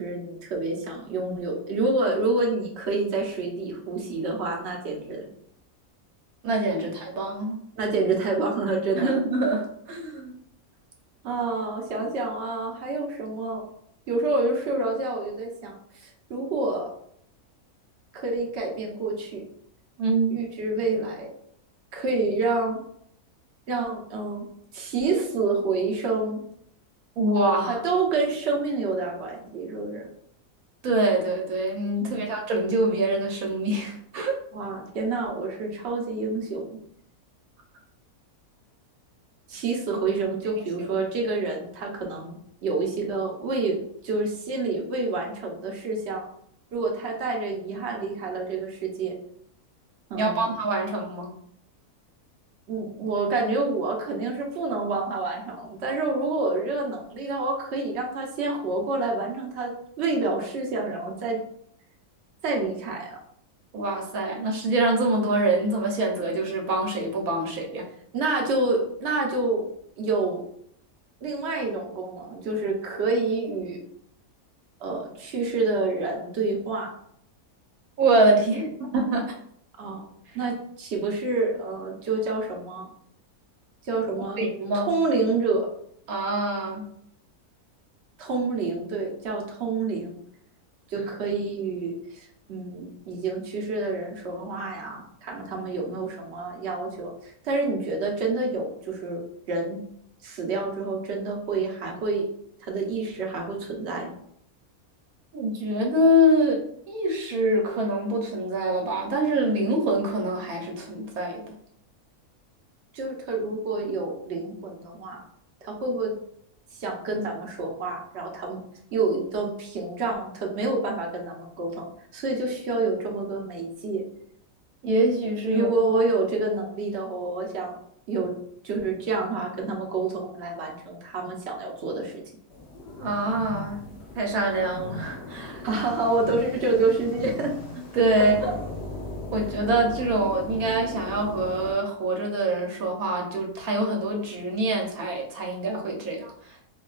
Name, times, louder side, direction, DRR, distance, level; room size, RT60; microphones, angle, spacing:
voice 1, 0.0-5.3 7.8-9.1 11.2-13.7 14.1-16.9 18.1-19.4 20.3-21.3 21.9-22.8 23.7-24.5 24.7-26.4 27.7-30.1 32.0-32.3 34.5-36.8 39.5-43.8 44.0-46.2 46.7-49.2 50.1-50.6 52.7-61.4 62.4-63.2 68.1-69.7 70.0-70.4 71.2-73.8 74.8-76.9 79.8-80.1 80.3-82.9 83.8-84.4 84.7-85.7 88.2-90.2 90.9-99.8 100.2-102.3 102.6-104.2 112.9-115.2 115.6-116.1 116.8-118.6 118.9-124.0 125.5-127.8 128.1-128.3 128.6-132.2 135.6-137.5 138.1-138.5, right 3 dB, 55° right, 0 dB, 0.9 m, -28 dB
voice 2, 6.4-7.6 8.9-10.3 20.0-20.4 27.2-27.8 30.8-34.3 40.8-41.0 50.1-51.3 63.7-67.9 78.0-79.3 84.4-84.9 86.1-86.9 105.3-111.5 124.8-125.7 133.0-133.8 134.2-135.7 137.9-138.4 139.3-146.3, right 1 dB, 75° right, 1 dB, 1.2 m, -25 dB
sound 1, 132.5-141.7, left 2 dB, 50° left, 1.0 m, -37 dB
4.5 x 2.2 x 2.4 m, 0.68 s
omnidirectional pair, 1.5 m